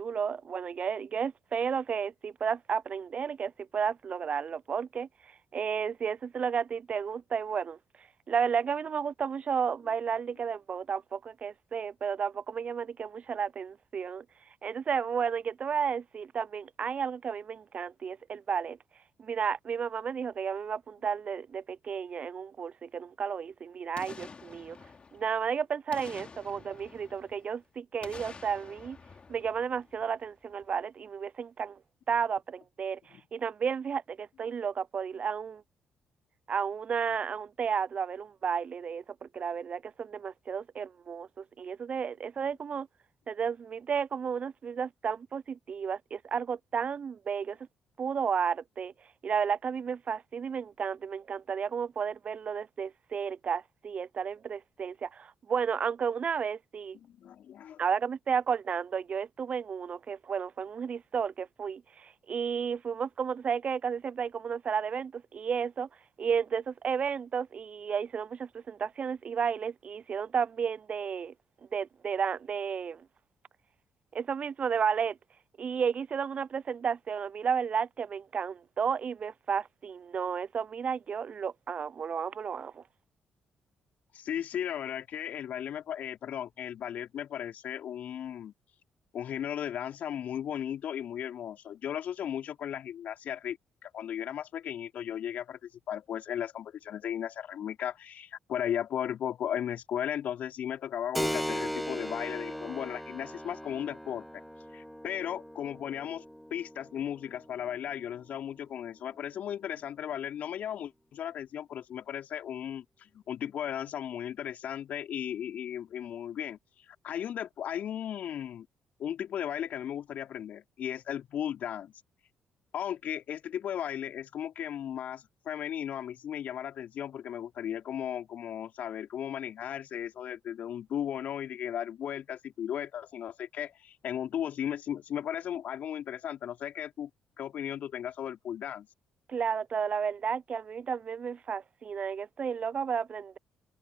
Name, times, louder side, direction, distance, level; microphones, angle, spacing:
voice 1, 0.0-14.2 14.6-18.8 19.2-24.8 25.1-29.0 29.3-31.8 32.1-35.6 36.5-42.9 43.3-47.6 48.0-48.9 49.2-57.0 57.8-65.9 66.2-71.3 71.7-73.1 74.1-75.2 75.6-82.8 139.3-143.4, right 6 dB, 45° right, 0.6 m, -32 dB
Boom, 23.9-25.5 25.9-27.5 28.0-30.3 30.6-30.7, left 5 dB, 35° left, 2.8 m, -49 dB
voice 2, 57.0-57.8 84.1-88.5 89.1-93.6 93.8-104.4 104.7-106.2 106.5-118.7 119.0-121.9 122.7-137.1 137.4-138.9, left 10 dB, 60° left, 3.5 m, -36 dB
Keyboard (musical), 101.1-109.4, equal, ahead, 2.2 m, -39 dB
hypercardioid pair, 45°, 3 cm